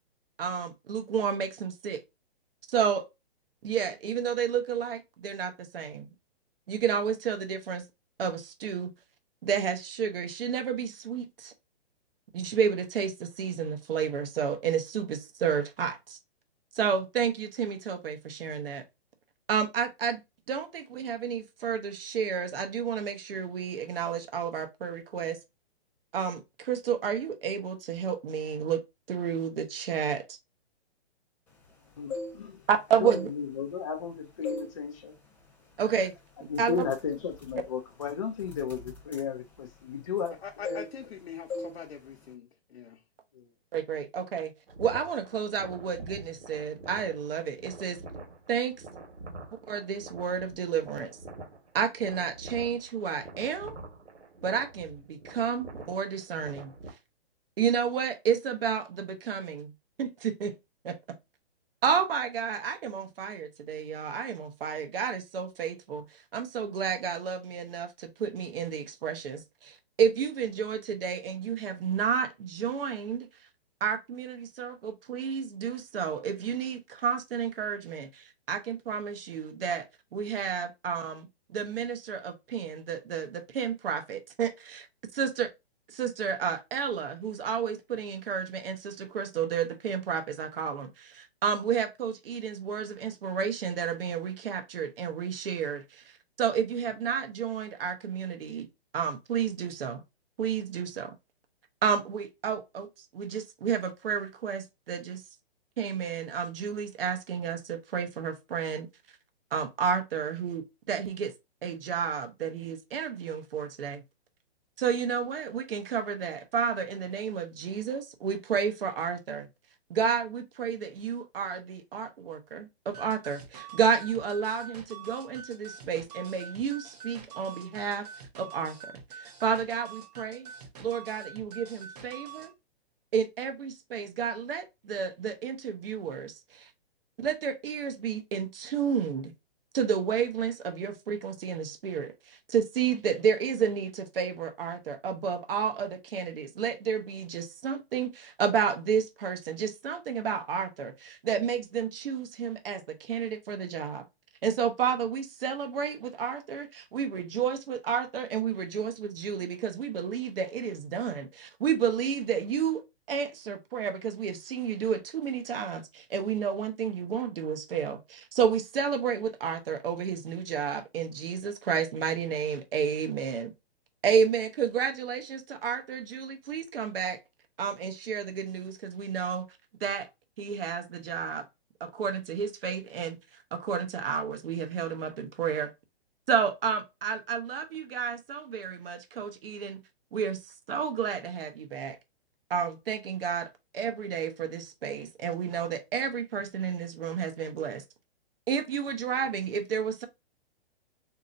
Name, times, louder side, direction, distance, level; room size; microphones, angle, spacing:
voice 1, 0.4-2.0 2.7-3.0 3.6-6.1 6.7-7.8 8.2-8.9 9.4-11.5 12.3-16.2 16.7-18.8 19.5-20.2 20.5-25.4 26.1-28.8 29.1-30.4 32.7-33.3 35.8-36.1 36.4-36.9 43.7-44.5 44.8-48.0 48.5-48.8 49.7-51.2 51.7-53.8 54.4-56.7 57.6-59.7 60.0-60.5 60.8-61.0 61.8-66.0 66.3-73.3 73.8-79.9 80.1-81.3 81.5-84.9 85.1-85.5 85.9-98.7 98.9-100.0 100.4-101.1 101.8-102.9 103.1-105.2 105.8-108.9 109.5-111.3 111.6-114.0 114.8-119.5 119.9-128.1 128.4-130.5 130.8-132.5 133.1-136.7 137.2-139.3 139.7-154.0 154.4-162.8 163.1-173.5 174.0-177.2 177.6-179.5 179.8-180.1 180.4-181.5 181.8-183.2 183.5-185.7 186.3-189.8 190.1-192.0 192.5-197.8 198.5-200.1, right 7 dB, 60° right, 1.0 m, -31 dB
sound 1, 31.9-32.6 33.0-34.1 34.4-34.8 35.2-35.4 36.0-36.2 36.5-40.3 40.6-41.2 41.5-41.8 42.1-42.3, left 3 dB, 5° left, 0.9 m, -39 dB
voice 2, 32.0-32.6 33.0-35.1 36.5-40.8 43.4-43.5, left 7 dB, 30° left, 0.4 m, -34 dB
voice 3, 40.4-43.0, left 8 dB, 70° left, 0.8 m, -43 dB
sound 2, 44.7-56.9, right 2 dB, 85° right, 1.6 m, -46 dB
sound 3, 122.9-132.5, right 7 dB, 40° right, 0.7 m, -46 dB
4.1 x 2.9 x 2.5 m
hypercardioid pair, 155°, 32 cm